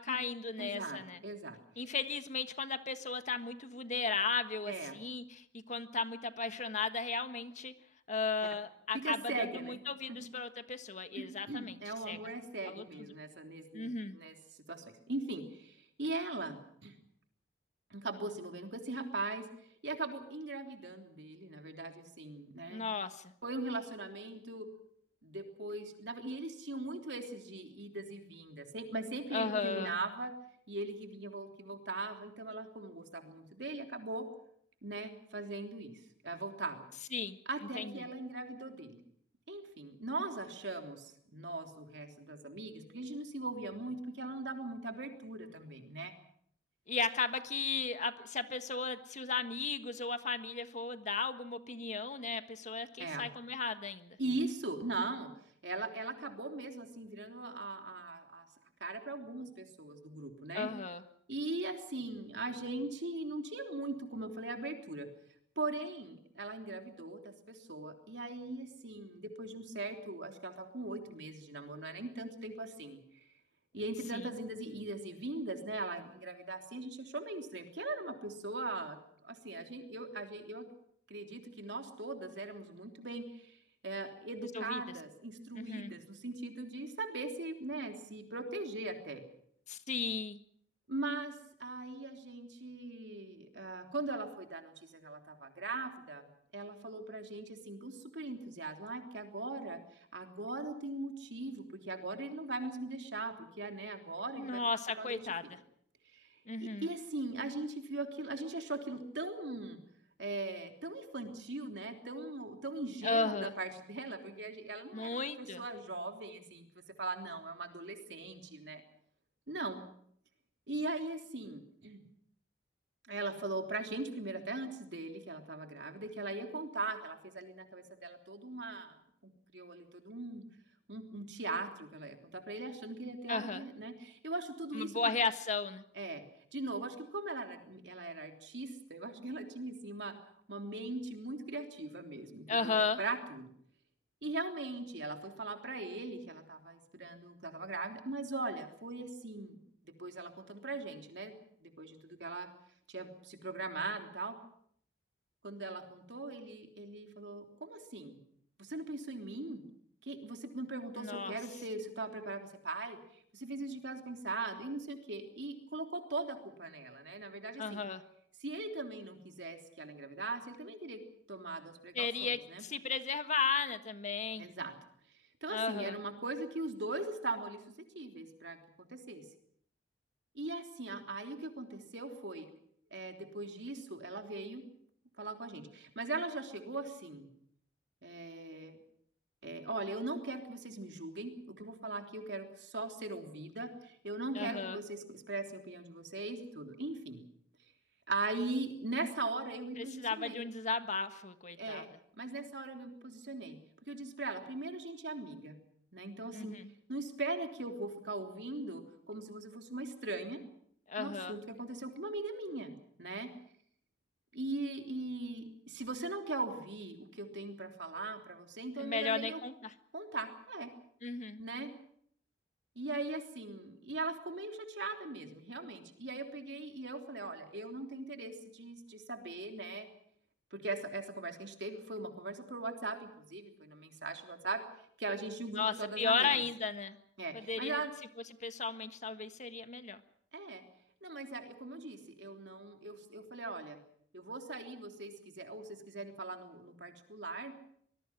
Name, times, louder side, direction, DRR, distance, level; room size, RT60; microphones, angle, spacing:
voice 1, 0.0-1.2 1.8-7.7 8.1-11.8 12.1-12.2 12.6-12.8 13.7-14.2 22.7-23.3 29.3-29.9 37.1-37.4 37.7-38.1 46.9-54.2 60.5-61.0 74.1-74.2 84.5-84.8 85.5-85.9 89.7-90.4 104.4-105.6 106.5-106.9 113.0-113.5 114.9-115.6 133.3-133.6 134.7-135.8 142.5-143.0 161.0-161.4 167.6-168.0 171.9-174.5 175.5-176.0 194.3-194.8 199.8-201.8 206.3-206.7 210.9-211.4 218.8-219.7 221.0-221.4 235.5-237.0 237.5-237.8 238.4-240.0, left 4 dB, 45° left, 10 dB, 1.5 m, -35 dB
voice 2, 0.6-1.6 4.7-5.0 9.0-9.8 10.1-10.2 11.2-14.3 14.7-17.0 17.9-19.4 19.8-22.9 23.4-24.7 25.2-30.3 30.7-34.3 34.8-35.9 36.2-36.8 37.4-39.0 39.5-46.1 53.0-53.3 54.2-55.3 55.6-58.5 58.8-60.7 61.3-65.1 65.5-73.0 73.7-79.0 79.2-80.6 81.1-83.6 83.8-89.2 90.9-91.3 91.6-104.6 105.0-105.2 106.1-109.8 110.2-116.7 117.0-118.8 119.5-119.8 120.7-122.0 123.1-129.0 129.5-130.4 130.9-135.0 135.9-136.2 136.5-140.1 140.5-143.5 144.2-149.6 149.8-152.5 152.9-154.4 155.4-158.2 158.6-159.6 160.0-163.0 163.3-167.8 168.4-171.0 171.3-172.7 174.4-174.7 175.4-177.6 177.9-179.2 180.3-182.5 182.9-184.6 185.2-187.3 188.0-188.8 189.4-197.2 198.1-200.4 201.6-203.6 203.9-205.6 205.9-206.6 206.9-210.4 211.0-212.7 213.0-213.3 214.3-219.4 219.9-220.7 221.4-221.7 222.7-229.9 230.5-234.6 235.0-236.4 237.2-237.9 240.3-240.6 241.0-243.8 244.1-247.5, right 2 dB, 85° right, 4 dB, 3.3 m, -40 dB
24.5 x 21.0 x 6.1 m, 0.64 s
head